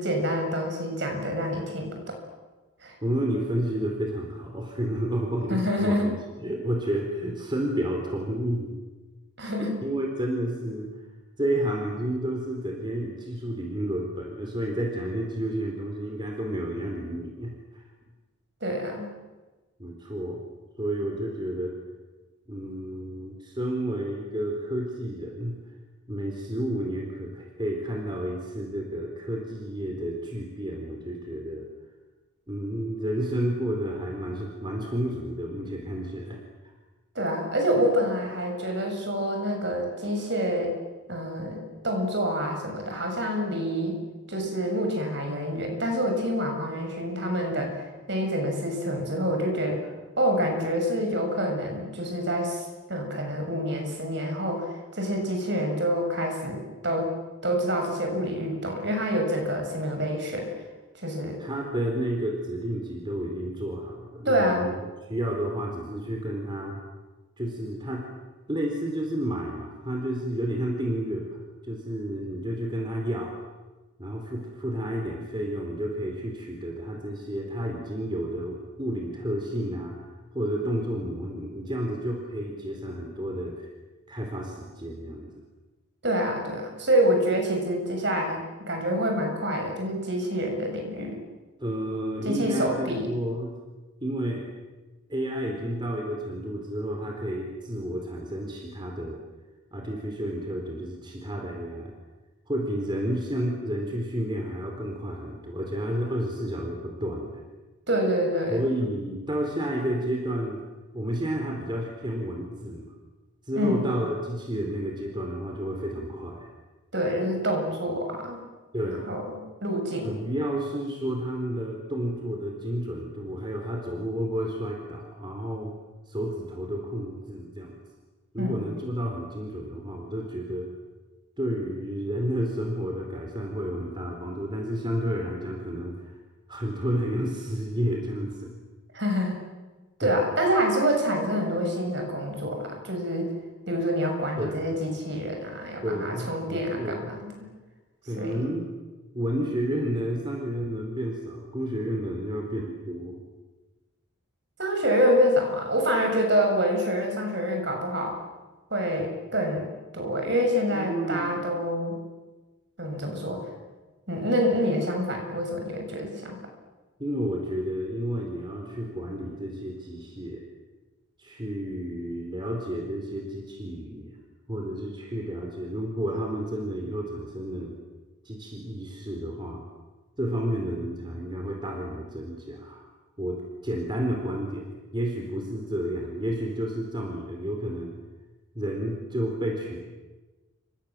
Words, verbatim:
简单的东西讲的让你听不懂。哦，你分析的非常好，哇，我觉得深表同意。因为真的是这一行已经都是整天技术领域论本了，所以你在讲一些技术性的东西，应该都没有人要理你。对啊，没错，所以我就觉得，嗯，身为一个科技人，每十五年可可以看到一次这个科技业的巨变，我就觉得，嗯，人生过得还蛮蛮充足的，目前看起来。对啊，而且我本来还觉得说那个机械，嗯、动作啊什么的，好像离就是目前还很远。但是我听完黄仁勋他们的那一整个 system 之后，我就觉得，哦，感觉是有可能就是在嗯，可能五年、十年后，这些机器人就开始都都知道这些物理运动，因为它有整个 simulation，就是它的那个指令集都已经做好了。对啊，需要的话，只是去跟他。就是它类似就是买嘛，它就是有点像订阅嘛，就是你就去跟他要，然后付付他一点费用，你就可以去取得他这些他已经有的物理特性啊，或者动作模拟，你这样子就可以节省很多的开发时间这样子。对啊，对啊，所以我觉得其实接下来感觉会蛮快的，就是机器人的领域，呃，机器手臂。因为 A I 已经到一个程度之后，它可以自我产生其他的 artificial intelligence， 就是其他的 A I， 会比人像人去训练还要更快很多，而且它是二十四小时不断的。对对对。所以到下一个阶段，我们现在还比较偏文字嘛，之后到了机器人那个阶段的话，就会非常快。对，就是动作啊，对，然后路径。主要是说他们的动作的精准度，还有他走路会不会摔倒。然后手指头的控制这样子，如果能做到很精准的话，我都觉得对于人的生活的改善会有很大的帮助。但是相对来讲，可能很多人要失业这样子。对啊，但是还是会产生很多新的工作啦，就是比如说你要管理这些机器人啊，要帮它充电啊，干嘛的。可能文学院的、商学院的人变少，工学院的人就会变多。商学院变少嘛，我反而觉得文学院、商学院搞不好会更多，因为现在大家都，嗯，怎么说？嗯，那那你的相反，为什么你会觉得是相反？因为我觉得，因为你要去管理这些机械，去了解这些机器语言，或者是去了解，如果他们真的以后产生了机器意识的话，这方面的人才应该会大量的增加。我简单的观点，也许不是这样，也许就是照你的，有可能人就被取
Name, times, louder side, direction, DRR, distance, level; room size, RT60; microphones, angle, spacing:
voice 1, 0.0-2.2 2.8-2.9 5.5-6.1 9.4-9.7 18.6-19.1 37.2-40.7 41.1-44.0 44.3-47.7 48.1-49.8 50.2-57.1 57.4-60.5 61.0-61.4 64.3-64.7 86.0-91.2 92.2-93.1 107.9-108.6 113.6-113.9 116.9-118.4 119.1-120.1 128.4-128.6 138.9-139.4 140.0-143.3 143.7-147.3 148.2-148.4 154.6-158.2 158.7-159.7 159.9-162.0 162.8-163.4 164.1-166.4, equal, 55° right, 3 dB, 7.4 m, -27 dB
voice 2, 3.0-8.7 9.6-10.9 11.4-17.8 19.8-20.4 20.8-21.7 22.5-25.6 26.1-31.6 32.5-36.4 61.4-64.7 65.1-66.8 67.4-68.0 68.5-71.3 71.6-73.3 74.0-80.0 80.3-83.7 84.1-85.3 91.6-93.5 94.0-94.5 95.1-99.2 99.7-101.9 102.5-107.4 108.5-110.6 110.9-112.9 113.5-116.5 118.7-119.0 120.0-125.7 126.1-127.8 128.3-130.7 131.4-135.9 136.5-138.5 140.0-140.1 144.4-144.6 145.8-147.1 148.1-148.6 149.1-153.2 160.7-161.4 167.0-170.4 171.2-174.2 174.5-177.7 178.2-179.6 180.2-182.8 183.2-187.9 188.5-189.8, equal, 20° right, 1 dB, 4.1 m, -31 dB
30.0 x 26.0 x 7.7 m, 1.2 s
head